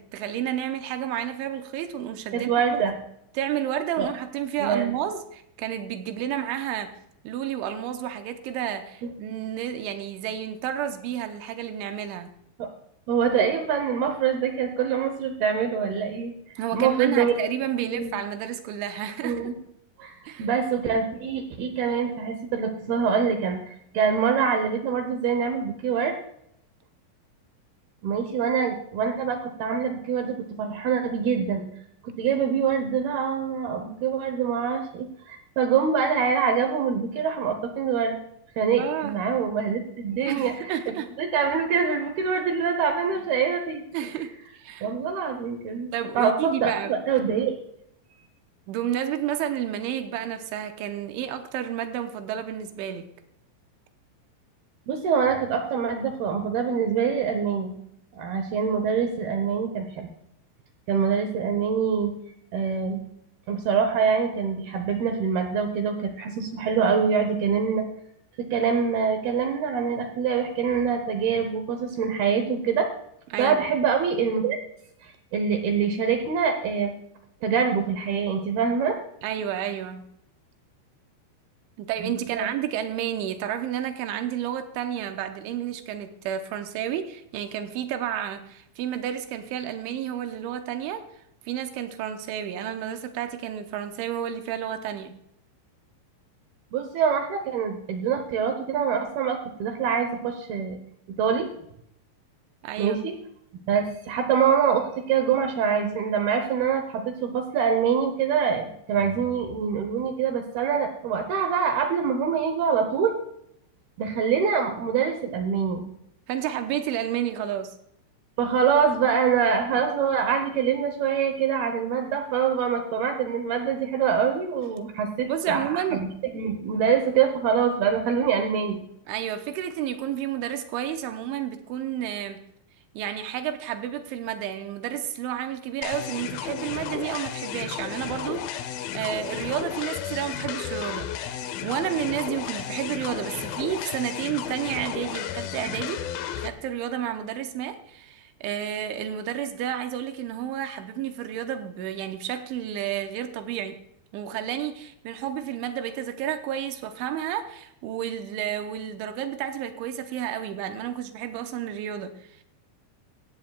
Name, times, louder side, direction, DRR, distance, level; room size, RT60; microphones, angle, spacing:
voice 1, 0.0-2.8 3.3-6.9 7.2-12.3 16.6-19.5 20.2-20.5 38.8-39.2 40.3-41.1 43.1-43.2 43.9-44.9 45.9-46.9 48.7-53.1 73.3-73.6 79.2-80.1 81.8-91.0 91.5-95.2 102.6-103.0 116.3-117.7 119.7-119.8 125.2-126.0 129.1-132.4 132.9-146.1 146.4-153.8 154.1-162.4, right 10 dB, 90° right, 7 dB, 3.2 m, -31 dB
voice 2, 2.3-3.0 4.0-4.1 4.6-5.0 9.0-9.1 12.6-12.7 13.1-16.3 16.7-17.3 17.9-18.1 19.2-19.5 20.0-26.1 28.0-31.6 32.0-38.2 38.6-43.8 44.8-47.6 54.9-57.8 58.1-60.1 60.9-62.2 62.5-63.0 63.5-67.9 68.4-72.9 73.4-74.6 75.0-76.9 77.4-79.0 82.0-82.5 96.7-100.8 101.1-101.5 102.8-103.1 103.7-113.1 114.0-115.9 118.4-128.8, right 7 dB, 70° right, 6 dB, 2.5 m, -25 dB
sound 1, 135.8-146.5, left 10 dB, 90° left, 2.0 m, -33 dB
17.0 x 15.0 x 2.3 m, 0.76 s
omnidirectional pair, 5.3 m